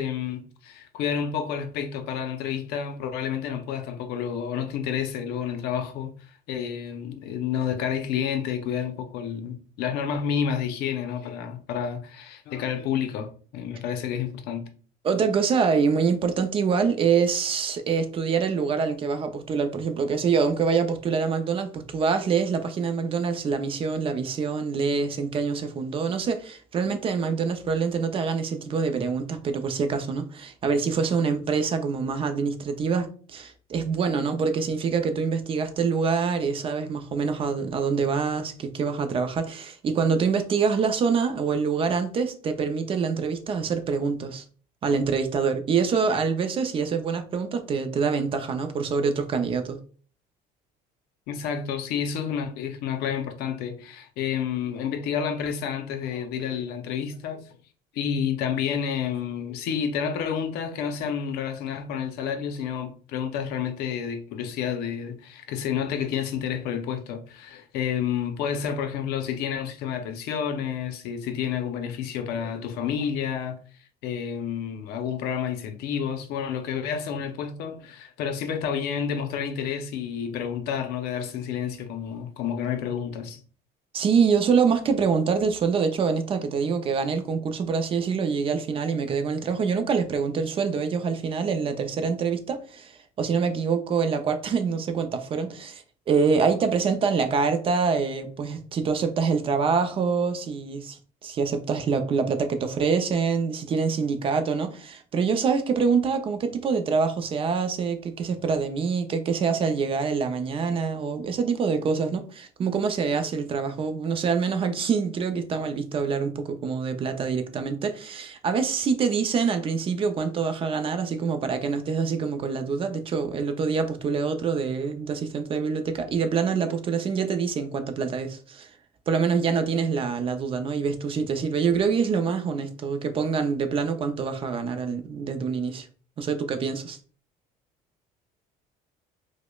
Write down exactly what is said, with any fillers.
em, cuidar un poco el aspecto para la entrevista, probablemente no puedas tampoco luego, o no te interese luego en el trabajo, eh, no de cara al cliente, cuidar un poco el- las normas mínimas de higiene, ¿no? Para, para de cara al público, eh, me parece que es importante. Otra cosa y muy importante igual es eh, estudiar el lugar al que vas a postular. Por ejemplo, qué sé yo, aunque vaya a postular a McDonald's, pues tú vas, lees la página de McDonald's, la misión, la visión, lees en qué año se fundó. No sé, realmente en McDonald's probablemente no te hagan ese tipo de preguntas, pero por si acaso, ¿no? A ver, si fuese una empresa como más administrativa, es bueno, ¿no? Porque significa que tú investigaste el lugar y sabes más o menos a, a dónde vas, qué, qué vas a trabajar. Y cuando tú investigas la zona o el lugar antes, te permite en la entrevista hacer preguntas al entrevistador. Y eso, a veces, si haces buenas preguntas, te, te da ventaja, ¿no? Por sobre otros candidatos. Exacto, sí, eso es una, es una clave importante. Em, investigar la empresa antes de, de ir a la entrevista y también, em, sí, tener preguntas que no sean relacionadas con el salario, sino preguntas realmente de curiosidad, de, que se note que tienes interés por el puesto. Em, puede ser, por ejemplo, si tienen un sistema de pensiones, si, si tienen algún beneficio para tu familia, em, algún programa de incentivos, bueno, lo que veas según el puesto, pero siempre está bien demostrar interés y preguntar, no quedarse en silencio como, como que no hay preguntas. Sí, yo suelo más que preguntar del sueldo, de hecho en esta que te digo que gané el concurso por así decirlo, llegué al final y me quedé con el trabajo, yo nunca les pregunté el sueldo, ellos al final en la tercera entrevista, o si no me equivoco en la cuarta, no sé cuántas fueron, eh, ahí te presentan la carta, eh, pues si tú aceptas el trabajo, si, si, si aceptas la, la plata que te ofrecen, si tienen sindicato, ¿no? Pero yo sabes que preguntaba como qué tipo de trabajo se hace, qué, qué se espera de mí, qué, qué se hace al llegar en la mañana, o ese tipo de cosas, ¿no? Como cómo se hace el trabajo. No sé, al menos aquí creo que está mal visto hablar un poco como de plata directamente. A veces sí te dicen al principio cuánto vas a ganar, así como para que no estés así como con la duda. De hecho, el otro día postulé otro de, de asistente de biblioteca y de plano en la postulación ya te dicen cuánta plata es. Por lo menos ya no tienes la, la duda, ¿no? Y ves tú si te sirve. Yo creo que es lo más honesto, que pongan de plano cuánto vas a ganar al- desde un inicio. No sé, ¿tú qué piensas?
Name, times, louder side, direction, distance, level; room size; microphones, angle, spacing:
voice 1, 0.0-6.1 6.5-14.7 51.3-57.5 57.9-73.6 74.0-83.4, left 8 dB, 80° left, 0.5 m, -30 dB
voice 2, 15.0-44.4 44.8-49.8 83.9-128.7 129.1-135.9 136.2-137.0, right 5 dB, 35° right, 0.4 m, -25 dB
4.8 x 2.1 x 2.2 m
cardioid pair, 135°, 16 cm